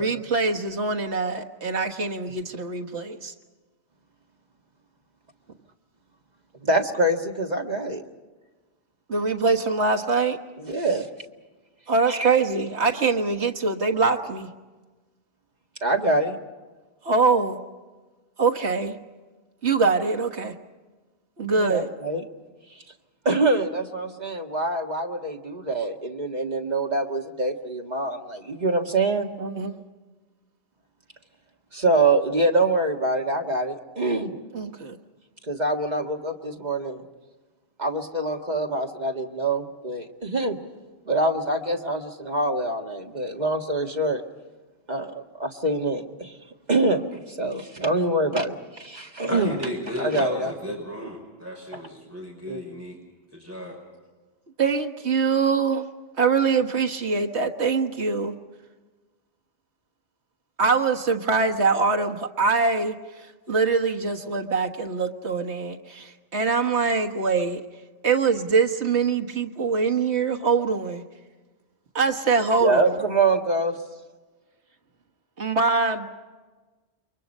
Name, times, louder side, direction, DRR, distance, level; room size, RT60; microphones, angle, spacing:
voice 1, 0.0-3.3 9.1-10.4 11.9-14.5 17.0-17.6 18.4-19.0 19.6-20.6 21.4-21.9 29.4-29.8 34.5-35.0 54.6-55.9 56.2-58.4 60.6-67.6 68.0-71.0 71.9-73.0 75.4-76.1, right 4 dB, 70° right, 4 dB, 1.8 m, -23 dB
voice 2, 6.6-8.0 10.6-11.1 12.1-12.3 15.8-16.4 21.5-22.2 22.7-22.8 23.3-29.3 31.7-34.4 35.4-37.0 37.8-40.6 41.1-44.2 44.9-46.4 46.7-49.6 50.0-50.5 51.7-51.8 52.5-52.6 72.6-73.8, right 2 dB, 40° right, 2 dB, 1.9 m, -25 dB
voice 3, 49.3-53.0 53.3-53.8, left 1 dB, 15° right, -2 dB, 5.6 m, -34 dB
29.0 x 23.0 x 5.5 m, 1.3 s
omnidirectional pair, 1.2 m